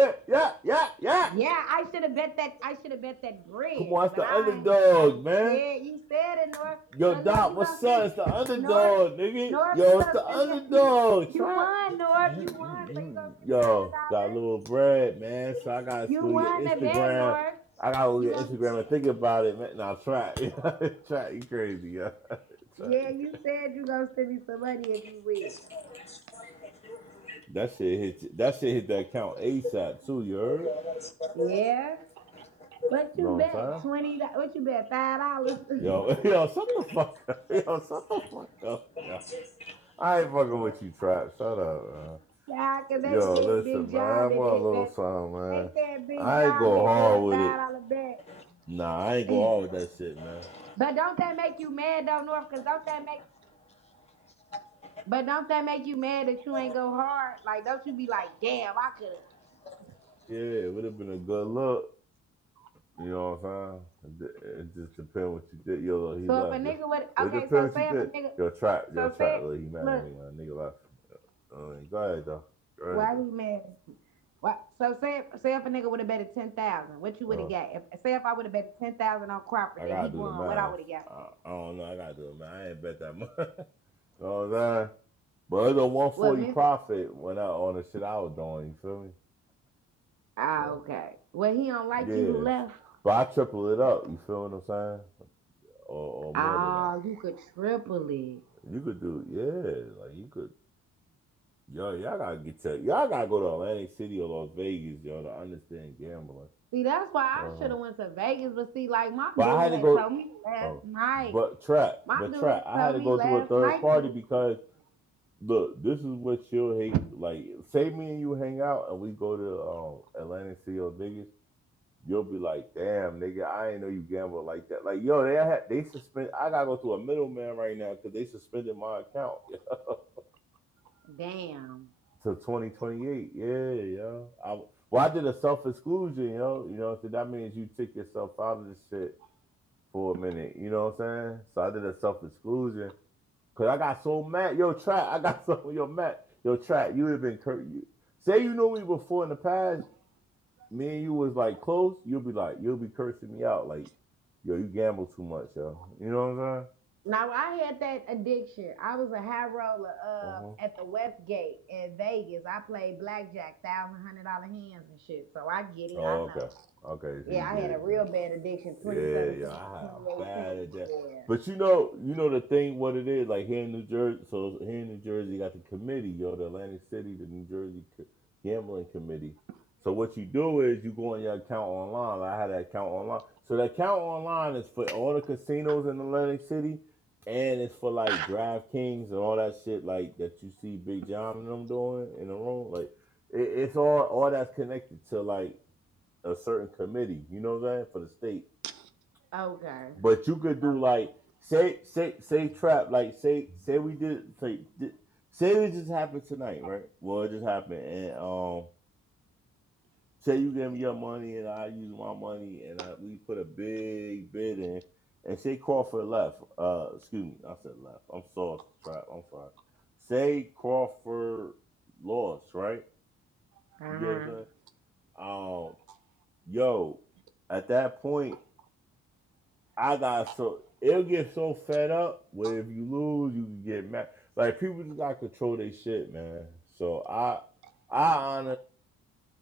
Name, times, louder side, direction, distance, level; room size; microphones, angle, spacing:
voice 1, 0.0-1.3 3.8-5.6 7.0-11.7 12.3-12.4 12.8-17.3 17.8-22.1 22.8-23.0 26.4-26.5 27.5-30.7 33.2-33.8 35.8-37.0 37.5-38.8 39.0-39.2 40.0-42.2 43.0-45.7 46.2-47.5 48.7-50.5 60.3-61.9 63.0-66.5 67.2-68.1 68.4-70.0 70.4-70.7 71.5-72.4 72.8-73.0 77.3-77.5 79.8-80.7 81.1-83.5 84.2-84.9 85.5-89.1 92.0-92.5 93.0-95.0 95.9-96.8 98.7-100.5 101.7-106.5 107.4-107.7 109.4-110.0 110.6-110.8 111.3-114.6 115.4-121.2 122.1-130.0 132.2-134.6 134.9-139.1 139.9-142.9 143.6-146.2 146.4-147.9 148.2-149.8 150.7-153.9 154.4-156.7 160.2-160.5 165.9-166.5 166.8-167.7 168.9-170.9 171.3-177.8 178.4-179.3 179.8-183.2 183.5-186.8 187.3-192.9 193.3-194.8 195.1-195.5 196.2-198.4 200.0-201.1 201.4-204.9 205.3-208.7 210.2-214.8 215.2-216.3 216.6-218.6 218.9-219.5 220.1-221.5 222.0-222.8 223.9-224.4 225.2-225.7 226.5-227.0 227.5-228.4 229.8-234.1 234.4-236.5 236.7-237.4 237.9-238.6, right 2 dB, 10° right, 0.4 m, -29 dB
voice 2, 1.3-4.7 5.0-5.1 5.4-6.8 7.1-8.0 8.5-8.9 9.5-10.8 11.3-14.4 16.1-17.5 18.2-18.5 22.8-25.6 31.3-32.2 32.9-35.9 42.5-44.9 45.5-48.2 49.3-49.5 50.8-53.2 55.1-59.3 62.6-62.7 63.0-63.1 66.3-68.3 69.0-69.4 69.8-70.1 72.9-73.8 74.4-81.3 86.2-86.5 90.4-92.9 96.3-98.4 106.7-111.4 112.1-114.1 116.9-117.0 131.1-131.9 150.6-150.7 155.7-155.9 157.0-166.5 167.2-171.3 188.1-188.3 198.6-198.9 199.3-200.0 200.6-200.8 212.8-212.9 223.8-224.4 232.4-232.5, right 9 dB, 75° right, 0.8 m, -30 dB
voice 3, 25.4-27.5 29.3-29.9 30.4-31.6 32.3-32.9 35.4-35.6 36.0-36.4 36.7-37.0 38.1-38.3 39.0-39.8 40.6-40.7 41.9-42.1 43.3-43.5 48.3-48.4 49.0-49.1 49.6-49.8 50.2-50.8 53.7-53.8 54.5-55.0 56.5-56.7 59.6-59.9, left 2 dB, 20° left, 1.4 m, -37 dB
11.0 x 4.1 x 3.6 m
cardioid pair, 90°, 30 cm